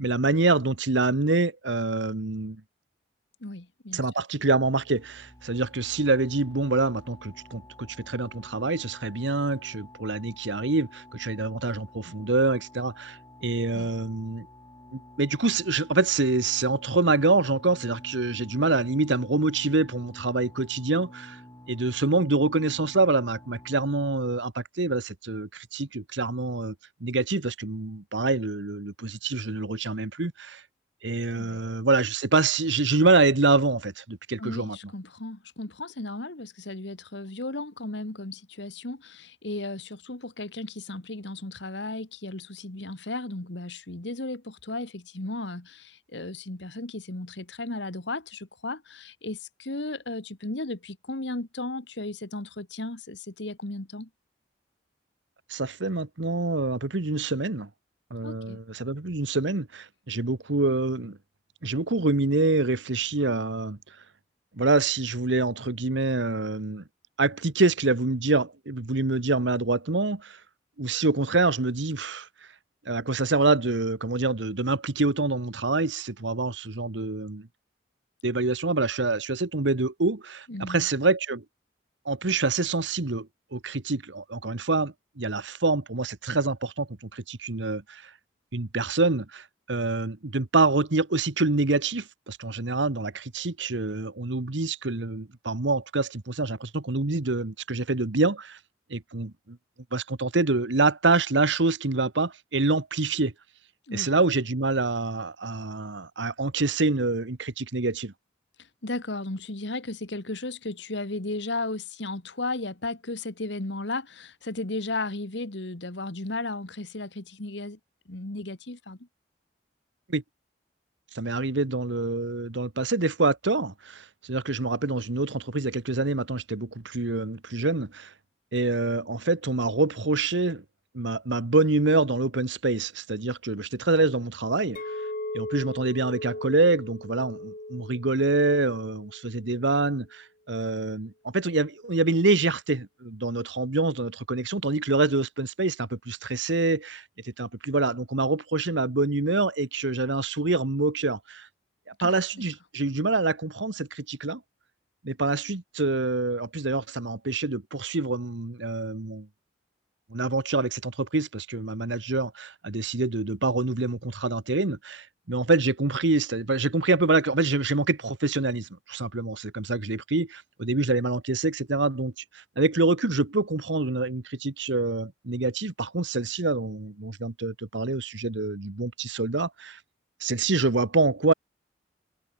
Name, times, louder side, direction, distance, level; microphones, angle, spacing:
voice 1, 0.0-2.6 3.9-14.5 14.9-21.4 21.7-26.7 27.0-30.6 31.0-34.8 55.5-57.7 58.1-61.2 61.6-63.8 64.6-66.8 67.2-70.4 70.8-72.3 72.8-77.5 78.2-81.4 82.0-88.1 88.5-98.6 98.9-99.6 99.9-103.3 103.9-108.1 120.1-120.2 121.1-128.1 128.5-130.6 130.9-134.8 135.3-151.5 152.0-154.4 155.0-159.3 160.1-179.8 180.2-181.3, right 3 dB, 85° right, 1.3 m, -26 dB
voice 2, 3.4-4.1 13.7-13.9 31.3-31.6 34.4-54.1 58.2-58.6 80.5-80.9 103.9-104.1 108.8-117.8 118.1-119.1 152.0-152.5, left 2 dB, 75° left, 2.0 m, -35 dB
sound 1, 4.8-24.1, left 1 dB, 20° left, 4.4 m, -50 dB
Chink clink, 134.8-140.0, left 1 dB, 45° left, 2.8 m, -38 dB
head